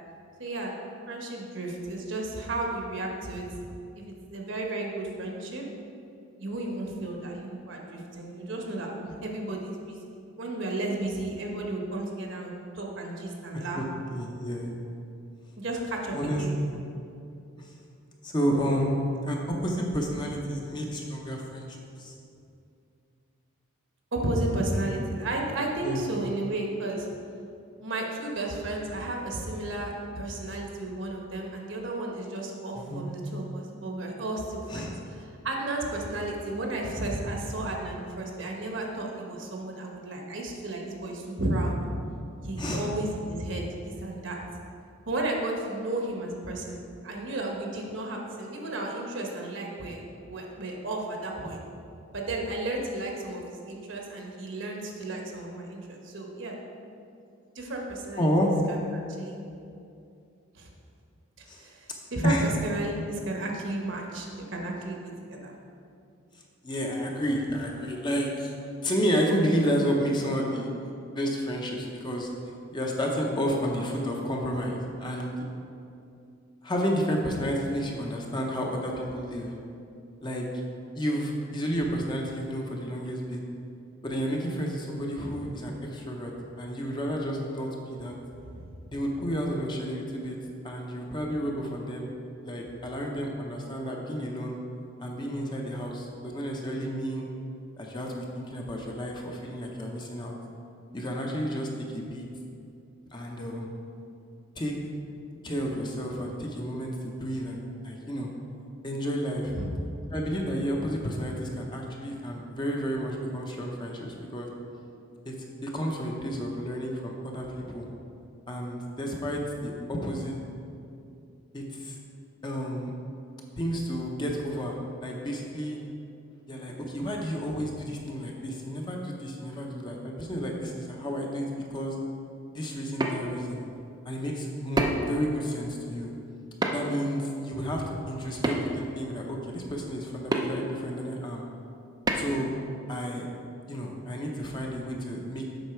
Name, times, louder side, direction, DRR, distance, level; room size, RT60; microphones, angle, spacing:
voice 1, 0.4-0.7 1.1-3.4 3.9-4.0 4.3-5.6 6.4-13.8 15.6-16.6 24.1-27.1 27.8-34.9 35.4-41.7 42.4-44.4 45.1-50.0 50.3-51.6 52.1-56.5 57.5-58.3 58.7-58.8 59.2-59.4 60.5-60.7 61.4-62.4 62.6-65.5 88.5-88.7 109.5-109.7, right 2 dB, 60° right, 0 dB, 1.1 m, -33 dB
voice 2, 13.5-14.7 16.1-16.8 17.6-17.7 18.2-19.0 19.2-22.1 24.8-25.0 25.8-26.0 32.7-33.0 34.7-35.0 42.6-42.9 58.2-58.5 61.5-61.6 62.2-62.5 66.6-68.5 68.8-70.7 71.1-72.3 72.7-75.4 76.6-79.5 80.2-80.5 81.0-83.4 84.0-86.3 86.6-88.1 88.9-90.4 90.6-92.1 92.4-94.6 95.0-97.3 97.8-100.3 100.9-102.3 103.1-103.7 104.6-104.7 105.4-108.3 108.8-109.5 110.1-114.5 115.2-115.3 115.6-117.9 118.5-120.4 121.5-122.0 122.4-122.9 123.6-125.8 126.5-131.9 132.5-133.6 134.0-136.1 136.7-141.5 142.1-142.5 142.9-143.3 143.7-145.4, equal, 20° left, 0 dB, 0.7 m, -31 dB
sound 1, 132.7-133.1 134.8-135.1 136.6-136.9 138.4-138.9 140.3-140.4 142.0-142.3, right 2 dB, 20° right, 0.5 m, -27 dB
7.9 x 5.8 x 4.4 m, 2.6 s
head